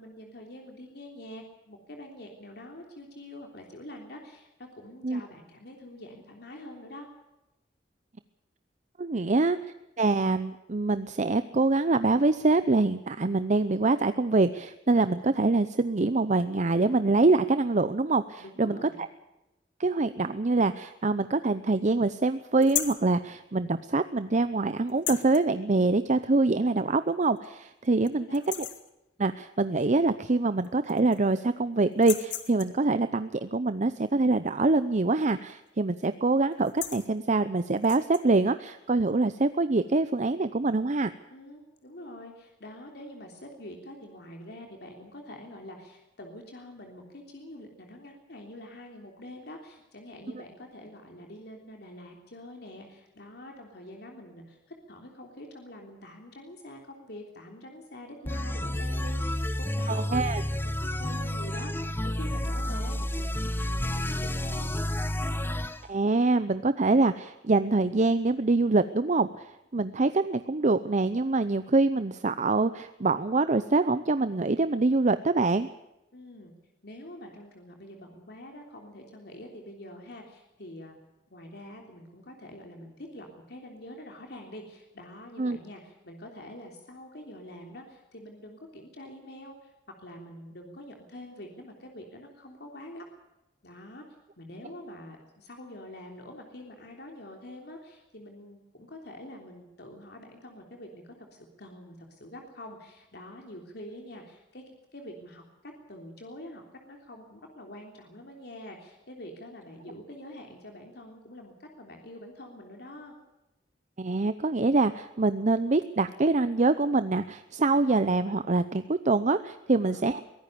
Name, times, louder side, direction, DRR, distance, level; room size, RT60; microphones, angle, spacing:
voice 1, 0.0-7.1 9.1-9.3 18.4-19.0 28.1-28.5 41.3-64.8 76.1-76.5 76.8-81.0 81.3-89.7 90.0-93.0 93.6-94.0 94.4-113.1 119.7-120.2, left 1 dB, 65° left, 2 dB, 3.4 m, -46 dB
voice 2, 9.0-9.6 10.0-19.1 19.8-28.7 29.2-41.1 59.9-60.4 65.9-69.5 69.7-75.7 85.4-85.6 114.0-120.2, right 3 dB, 40° right, 12 dB, 0.7 m, -25 dB
sound 1, 22.6-23.1 24.9-25.4 26.8-26.9 27.4-27.5 27.8-28.1 28.3-28.9 30.3-30.4 30.6-31.3 31.9-32.8 35.2-35.5 35.8-36.1 36.5-37.1 37.8-38.2, left 11 dB, 80° left, 2.0 m, -35 dB
sound 2, 58.3-65.8, left 1 dB, 10° left, 1.0 m, -30 dB
23.0 x 17.0 x 7.0 m, 0.95 s
head